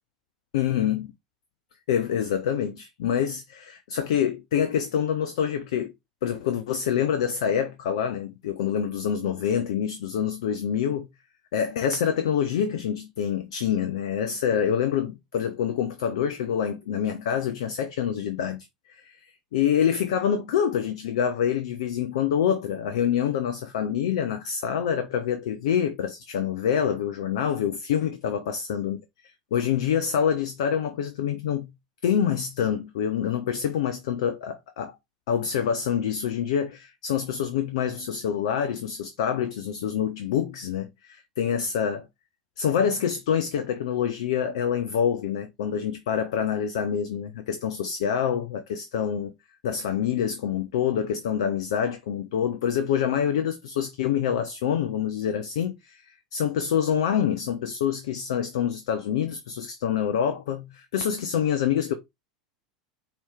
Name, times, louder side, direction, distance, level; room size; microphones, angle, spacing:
voice 1, 0.5-1.0 1.9-5.9 6.2-11.1 11.5-19.2 19.5-29.0 29.5-31.7 32.0-35.0 35.3-42.1 42.6-49.3 49.6-56.0 56.3-61.9, left 8 dB, 60° left, 0.5 m, -26 dB
4.3 x 2.9 x 3.4 m
figure-of-eight pair, 80°, 4 cm